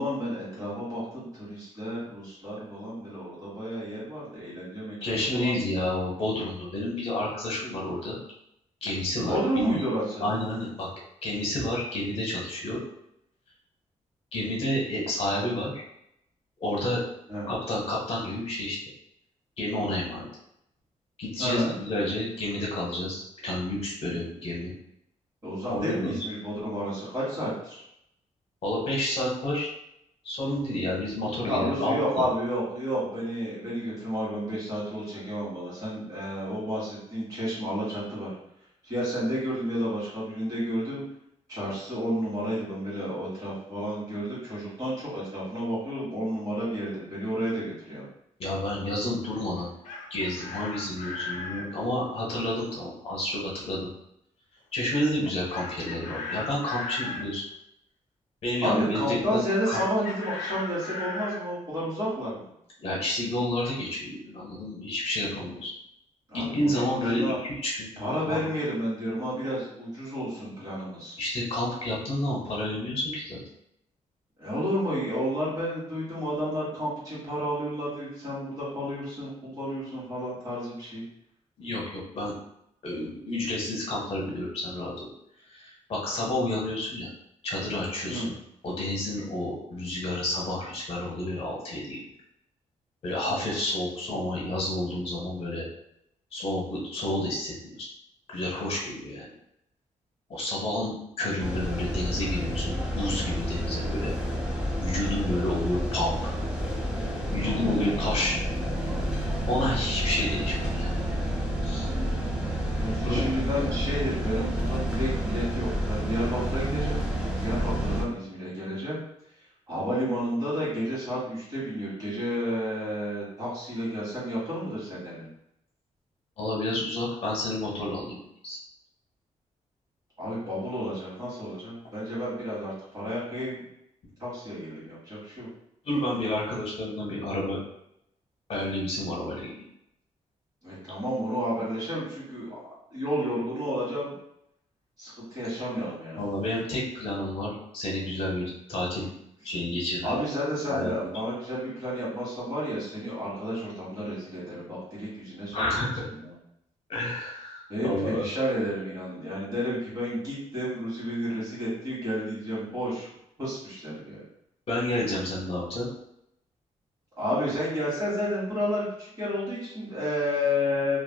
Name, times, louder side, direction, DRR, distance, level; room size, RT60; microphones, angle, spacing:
voice 1, 0.0-5.5 9.2-10.3 17.3-17.5 21.4-21.7 25.4-27.8 31.4-38.3 38.8-41.0 41.5-48.0 58.6-62.5 66.3-67.4 68.0-71.2 74.4-81.0 88.1-88.3 93.2-93.5 107.4-108.0 112.8-117.1 117.4-119.0 119.7-125.3 130.2-133.6 134.2-135.5 140.6-142.6 142.9-144.1 145.0-146.3 150.0-155.8 156.2-156.3 157.7-163.1 163.4-164.2 167.2-171.0, equal, 30° right, -9 dB, 1.5 m, -31 dB
voice 2, 5.0-8.2 8.8-9.8 10.2-10.9 11.2-12.8 14.3-15.8 16.6-17.0 17.5-18.8 19.6-20.2 21.2-24.7 25.7-26.2 28.6-29.7 30.2-32.2 48.4-49.7 50.1-53.9 54.7-57.4 58.4-59.8 62.8-65.7 66.3-67.9 68.2-68.4 71.2-73.4 81.6-82.4 82.8-85.1 85.5-87.1 87.4-88.3 88.6-92.0 93.0-95.6 96.3-97.9 98.3-99.3 100.3-104.1 104.8-106.3 107.3-108.4 109.5-110.9 111.6-111.9 113.0-113.2 126.4-128.2 128.4-128.6 135.8-137.6 138.5-139.6 146.2-149.1 149.4-150.1 150.7-150.9 155.5-156.0 156.9-158.2 164.7-165.9, left 1 dB, 50° left, -3 dB, 0.9 m, -30 dB
Chicken rooster, 49.6-51.7 55.5-57.3 59.7-61.4, left 3 dB, 75° left, 0.5 m, -36 dB
sound 1, 101.4-118.0, equal, 5° right, 0.4 m, -29 dB
3.2 x 2.5 x 2.2 m, 0.77 s
wide cardioid pair, 170°, 13 cm